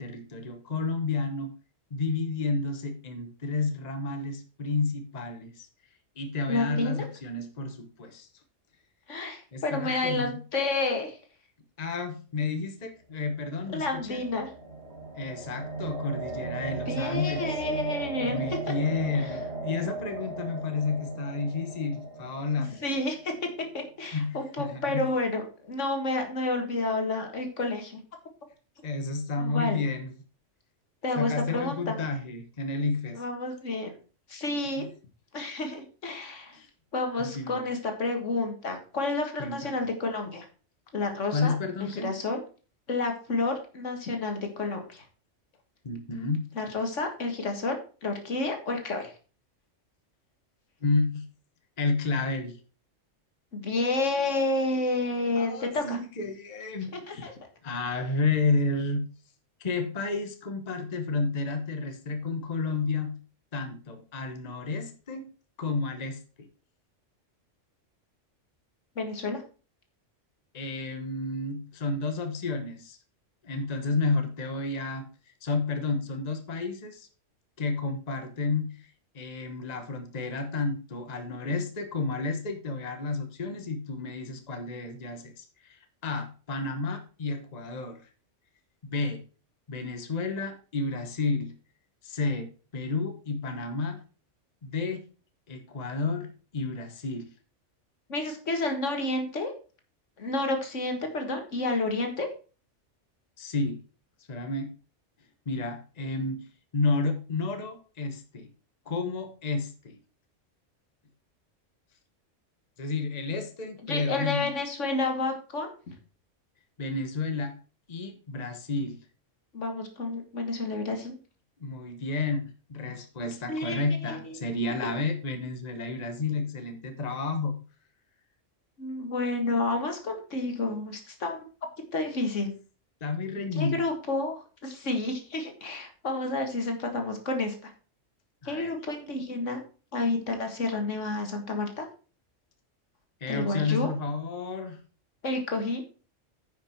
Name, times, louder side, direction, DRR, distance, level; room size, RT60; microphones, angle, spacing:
voice 1, 0.0-1.5 1.9-5.7 6.2-8.3 9.5-10.4 11.8-14.2 15.2-17.5 18.2-22.7 24.1-25.1 28.8-30.1 31.2-33.2 34.8-34.9 36.5-36.7 37.2-37.7 39.4-39.8 41.3-42.1 45.8-46.4 50.8-51.3 51.8-52.6 55.4-57.3 57.6-59.1 59.6-63.2 63.5-65.3 65.6-66.5 70.5-73.0 73.4-75.1 75.4-77.1 77.6-78.8 79.1-88.1 88.9-89.2 89.7-91.5 92.0-94.0 94.6-95.0 95.5-96.3 96.5-97.3 103.4-103.8 104.3-104.7 105.5-106.5 106.7-108.5 108.9-110.0 112.8-114.5 116.8-117.6 117.9-119.0 121.6-127.6 133.0-133.8 138.4-138.7 143.2-144.8, left 3 dB, 35° left, 7 dB, 1.1 m, -31 dB
voice 2, 6.5-7.0 9.1-11.2 13.7-14.5 16.9-18.4 22.8-28.0 29.4-29.8 31.0-32.0 33.2-34.0 34.3-34.9 35.3-36.6 36.9-40.5 40.9-42.4 42.9-45.0 46.6-49.1 53.5-56.0 57.1-57.3 69.0-69.4 98.1-99.5 100.2-102.3 113.8-115.9 119.5-121.2 123.5-124.3 128.8-131.5 131.9-132.5 133.5-137.7 138.4-139.6 139.9-141.9 143.3-143.9 145.2-145.8, left 2 dB, 75° left, 4 dB, 2.0 m, -30 dB
sound 1, 13.4-23.6, right 3 dB, 55° right, 2.0 m, -37 dB
9.7 x 5.9 x 4.4 m, 0.37 s
omnidirectional pair, 1.3 m